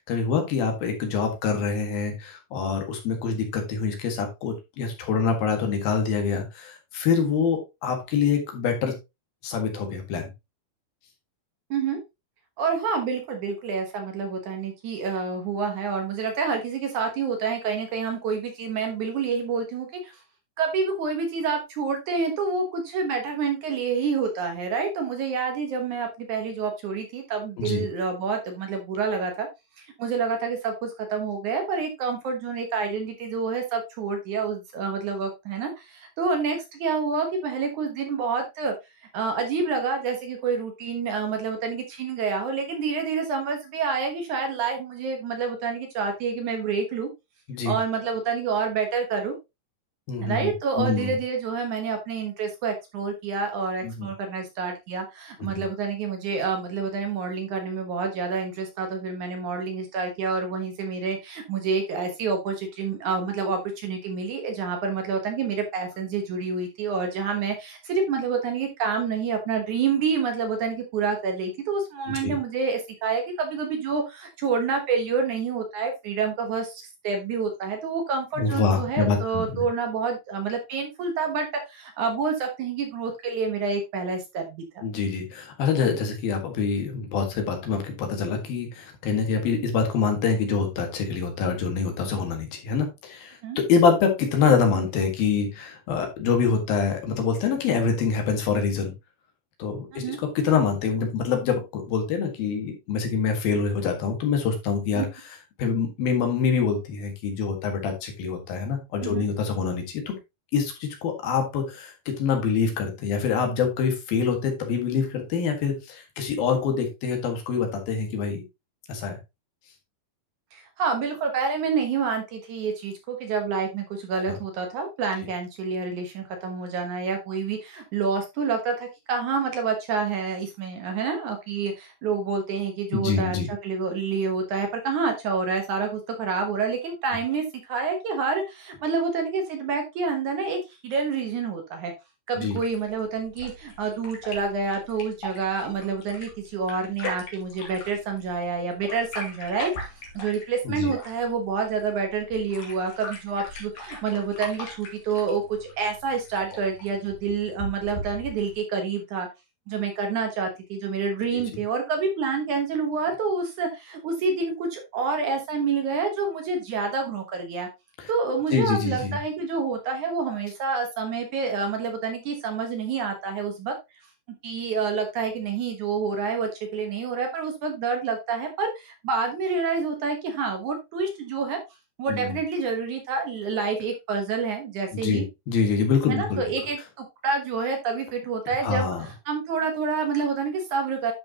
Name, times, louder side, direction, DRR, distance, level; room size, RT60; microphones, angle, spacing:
voice 1, 0.0-9.0 9.4-10.3 27.6-27.8 47.5-47.8 50.1-51.1 53.8-54.1 55.4-55.6 72.1-72.4 78.4-79.6 84.8-98.9 99.6-110.1 110.5-118.4 118.9-119.2 124.3-124.4 132.9-133.5 142.4-142.6 150.6-150.9 161.3-161.4 168.0-168.1 168.5-169.2 182.1-182.4 184.9-186.4 188.6-189.1, left 5 dB, 70° left, 4 dB, 3.5 m, -25 dB
voice 2, 11.7-12.0 12.6-20.1 20.6-29.5 29.8-38.7 39.1-47.1 47.7-49.3 50.2-84.8 93.4-93.6 99.9-100.2 105.0-105.1 109.0-109.3 120.5-141.9 142.3-149.7 150.1-159.3 159.7-167.7 168.1-173.7 174.4-181.6 182.0-185.2 186.1-191.1, right 5 dB, 65° right, 5 dB, 2.3 m, -28 dB
fish in river, 142.5-158.6, left 1 dB, 50° left, 3.1 m, -40 dB
10.5 x 6.0 x 2.9 m, 0.23 s
omnidirectional pair, 4.4 m